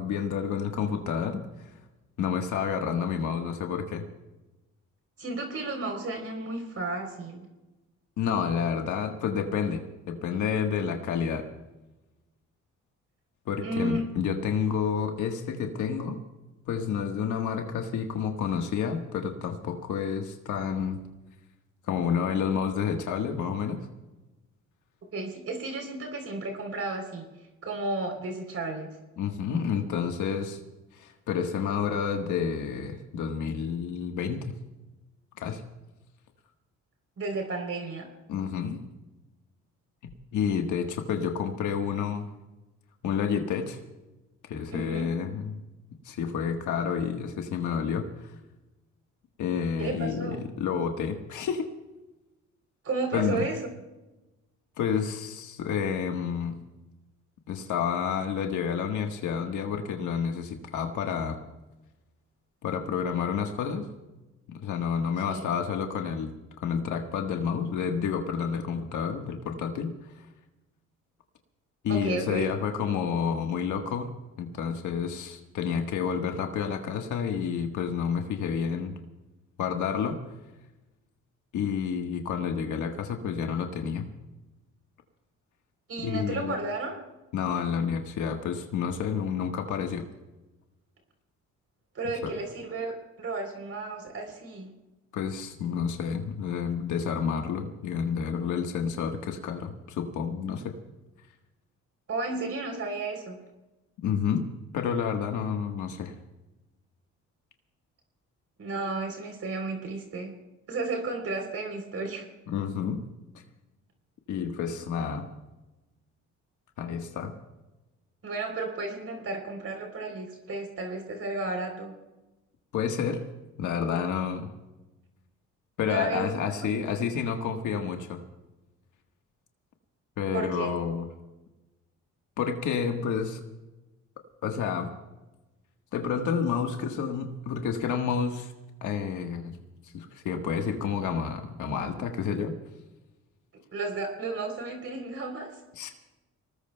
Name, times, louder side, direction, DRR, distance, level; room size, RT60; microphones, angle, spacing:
voice 1, 0.0-1.4 2.2-4.0 8.2-11.5 13.5-16.2 16.7-21.0 21.9-23.8 29.2-30.6 31.0-34.6 35.4-35.6 38.3-38.9 40.0-42.3 43.0-43.8 44.5-45.6 46.0-48.3 49.4-51.7 53.1-53.4 54.8-56.5 57.5-61.4 62.6-63.9 64.5-66.3 66.6-69.9 71.8-79.0 79.6-80.2 81.5-84.1 86.0-86.5 87.3-90.0 95.1-100.8 104.0-104.5 104.7-106.2 112.5-113.0 114.3-115.3 116.8-117.3 122.7-123.3 123.6-124.5 125.8-128.2 130.2-131.1 132.4-133.4 134.4-134.9 135.9-138.5 138.8-139.5 139.9-142.5 145.8-145.9, left 7 dB, 80° left, 4 dB, 1.5 m, -29 dB
voice 2, 5.2-7.5 13.6-14.0 25.1-27.3 27.6-28.9 37.2-38.1 44.7-45.1 49.8-50.4 52.8-53.6 65.3-65.5 71.9-72.5 85.9-87.0 91.9-94.7 102.1-103.4 108.6-110.3 110.7-112.3 118.2-122.0 125.8-126.7 130.3-130.7 143.7-145.6, right 3 dB, 50° right, 3 dB, 3.6 m, -33 dB
24.5 x 19.0 x 2.3 m, 1.1 s
cardioid pair, 90°, 30 cm